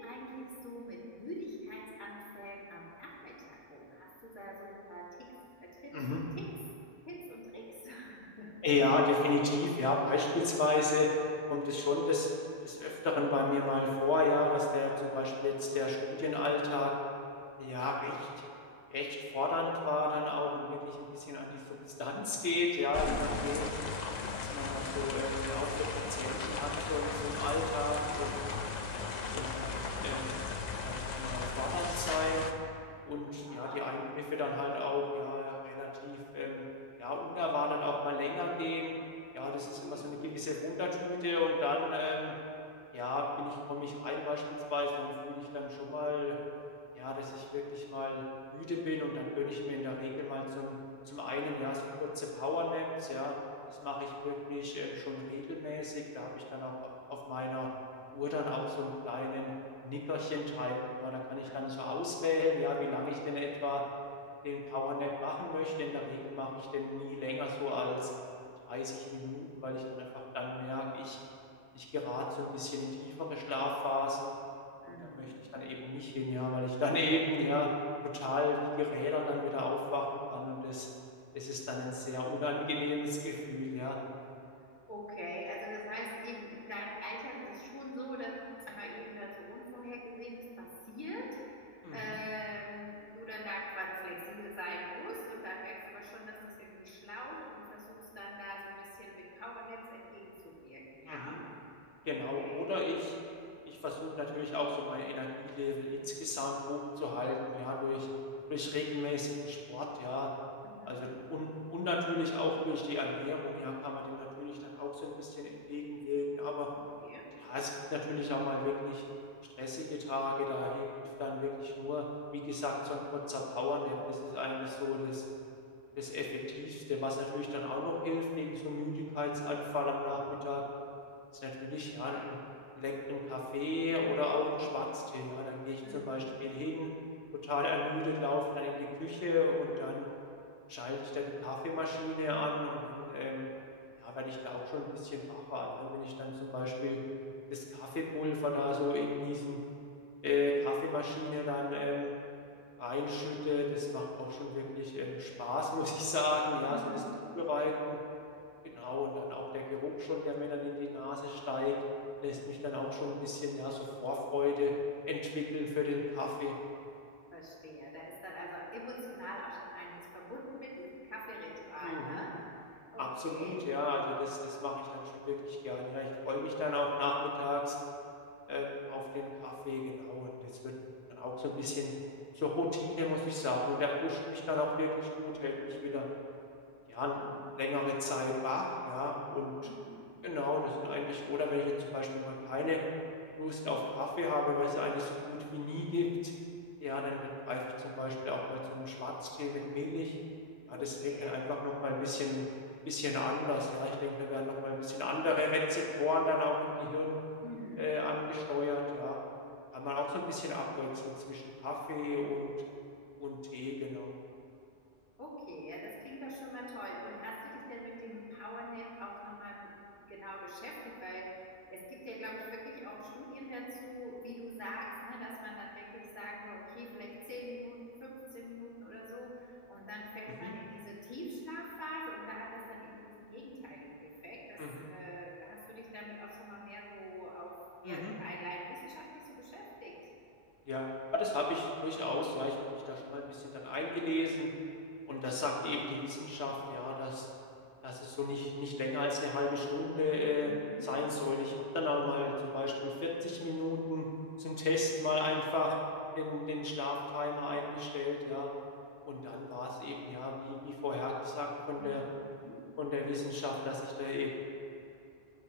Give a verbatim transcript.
eigentlich so mit Müdigkeitsanfällen am Nachmittag um? Hast du da so ein paar Ticks, äh, Tricks, Mhm. Ticks, Tipps und Tricks? Ja, definitiv. Ja, beispielsweise kommt es schon des, des Öfteren bei mir mal vor, ja, dass der zum Beispiel jetzt der Studienalltag ja recht, recht fordernd war, dann auch und wirklich ein bisschen an die Substanz geht, ja, je nachdem, was man halt so äh, auch für Patienten hat, so, so im Alltag und, und ähm, äh, fordernd sein und ja, die Eingriffe dann halt auch ja, relativ ähm, ja, unerwartet auch mal länger gehen. Ja, das ist immer so eine gewisse Wundertüte und dann ähm, ja, bin ich, komme ich rein beispielsweise und fühle ich dann schon mal, ja, dass ich wirklich mal müde bin und dann gönne ich mir in der Regel mal zum, zum einen ja, so kurze Powernaps, ja, das mache ich wirklich äh, schon regelmäßig. Da habe ich dann auch auf meiner Uhr dann auch so einen kleinen Nickerchen-Timer. Ja, da kann ich dann so auswählen, ja, wie lange ich denn etwa den Powernap machen möchte. In der Regel mache ich den nie länger so als dreißig Minuten, weil ich dann einfach dann merke, ich, ich gerate so ein bisschen in tiefere Schlafphasen und da möchte ich dann eben nicht hin, ja, weil ich dann eben ja total wie gerädert dann wieder aufwachen kann und das, das ist dann ein sehr unangenehmes Gefühl, ja. Okay, also das heißt, eben in deinem Alltag ist es schon so, dass aber eben da so Unvorhergesehenes passiert, Mhm. ähm, du dann da quasi flexibel sein musst und dann merkst du aber schon, dass das irgendwie schlau und versuchst dann da so ein bisschen mit Powernaps entgegenzuwirken, ja? Mhm. Genau, oder ich, ich versuche natürlich auch so mein Energielevel insgesamt hochzuhalten, ja, durch, durch regelmäßigen Sport, ja. Also und, und natürlich auch durch die Ernährung, ja, kann man dem natürlich dann auch so ein bisschen entgegenwirken. Aber Ja. ja, es gibt natürlich auch mal wirklich stressige Tage, da hilft dann wirklich nur, wie gesagt, so ein kurzer Powernap. Das ist eigentlich so das, das Effektivste. Was natürlich dann auch noch hilft, gegen so einen Müdigkeitsanfall am Nachmittag, ist natürlich ja, ein leckeren Kaffee oder auch ein Schwarztee. Ja. Dann gehe ich zum Beispiel hin, total ermüdet, laufe dann in die Küche und dann schalte ich dann die Kaffeemaschine an und ähm, ja, werde ich da auch schon ein bisschen wacher. Ne? Wenn ich dann zum Beispiel das Kaffeepulver da so in diesen äh, Kaffeemaschine dann ähm, reinschütte, das macht auch schon wirklich ähm, Spaß, muss ich sagen. Ja, so das Zubereiten. Genau, und dann auch der Geruch schon, der mir dann in die Nase steigt, lässt mich dann auch schon ein bisschen ja, so Vorfreude entwickeln für den Kaffee. Verstehe. Da ist dann also emotional auch schon eines verbunden mit diesem Kaffeeritual, ne? Mhm. Absolut, Okay. ja, also das, das mache ich dann schon wirklich gerne. Ja, ich freue mich dann auch nachmittags äh, auf den Kaffee, genau. Und das wird dann auch so ein bisschen zur Routine, muss ich sagen. Und der pusht mich dann auch wirklich gut, hält mich wieder ja, längere Zeit wach. Ja, und genau, das sind eigentlich, oder wenn ich jetzt zum Beispiel mal keine Lust auf Kaffee habe, weil es eigentlich so gut wie nie gibt, ja, dann greife ich zum Beispiel auch mal zu einem Schwarztee mit Milch. Ja, das regt dann einfach noch mal ein bisschen, bisschen anders. Ja, ich denke, da werden noch mal ein bisschen andere Rezeptoren dann auch im Gehirn äh, Mhm. angesteuert. Ja, kann man auch so ein bisschen abwechseln zwischen Kaffee und, und Tee, genau. Okay, ja, das klingt doch schon mal toll. Und hast du dich denn mit dem Powernap auch nochmal genau beschäftigt? Weil es gibt ja, glaube ich, wirklich auch Studien dazu, wie du sagst, ne, dass man dann wirklich sagt, okay, vielleicht zehn Minuten, fünfzehn Minuten oder so, und dann fällt man in Mhm. diese Tiefschlafphase und da hat das dann eben diesen gegenteiligen Effekt. Das, Mhm. äh, hast du dich damit auch schon mal mehr so auf, ja, Mhm. allein wissenschaftlich so beschäftigt? Ja, das habe ich durchaus, ja, ich habe mich da schon mal ein bisschen dann eingelesen und das sagt eben die Wissenschaft, ja, dass, dass es so nicht, nicht länger als eine halbe Stunde äh, sein soll. Ich habe dann auch mal zum Beispiel vierzig Minuten zum Test mal einfach den, den Schlaftimer eingestellt, ja, und dann war es eben, ja, wie, wie vorher gesagt von der, von der Wissenschaft, dass ich da eben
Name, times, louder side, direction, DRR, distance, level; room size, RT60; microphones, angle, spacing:
voice 1, 0.0-5.3 5.6-6.0 6.4-6.5 7.1-8.7 23.0-23.5 33.3-33.9 39.6-40.1 61.4-61.6 74.8-75.3 84.9-101.4 102.0-102.7 110.6-111.2 116.7-117.3 135.8-136.2 156.7-157.1 167.3-172.4 172.9-173.6 189.6-190.1 200.8-201.4 207.4-208.0 215.2-237.6 237.8-240.0 250.4-250.9 261.8-262.6, equal, 20° left, -6 dB, 1.8 m, -45 dB
voice 2, 8.6-11.1 11.5-12.3 12.6-16.9 17.6-18.3 18.9-21.6 22.0-23.7 24.3-28.3 28.9-30.4 30.8-32.4 33.1-34.0 34.3-36.6 37.0-38.9 39.3-42.3 42.9-44.4 44.7-46.4 46.9-48.2 48.5-50.8 51.1-53.3 53.7-56.7 57.1-57.7 58.1-59.5 59.8-63.8 64.4-68.1 68.7-70.1 70.3-71.2 71.7-74.3 74.9-77.7 78.1-80.9 81.3-84.0 91.8-92.0 101.1-101.3 102.1-103.1 103.7-108.1 108.5-110.3 110.9-116.7 117.4-119.0 119.6-122.0 122.3-125.2 126.0-130.6 131.3-132.4 132.7-136.9 137.4-140.1 140.7-143.5 144.0-147.0 147.5-149.6 150.2-152.1 152.8-156.8 157.3-158.0 158.6-161.8 162.2-164.7 165.1-166.5 171.8-172.2 173.0-177.8 178.5-180.4 181.1-181.9 182.3-186.1 186.9-189.5 190.2-192.8 193.4-196.3 196.8-200.2 200.7-202.4 202.9-207.2 207.8-209.2 209.7-212.5 213.2-214.1 230.4-230.5 234.6-234.9 237.8-238.1 240.7-244.5 245.1-247.3 247.8-250.5 250.8-254.1 254.4-255.8 256.1-258.5 259.0-262.0 262.8-264.3, left 3 dB, 85° left, -1 dB, 1.2 m, -34 dB
sound 1, 22.9-32.5, left 5 dB, 50° left, 0.6 m, -37 dB
15.5 x 6.4 x 2.8 m, 2.6 s
omnidirectional pair, 1.1 m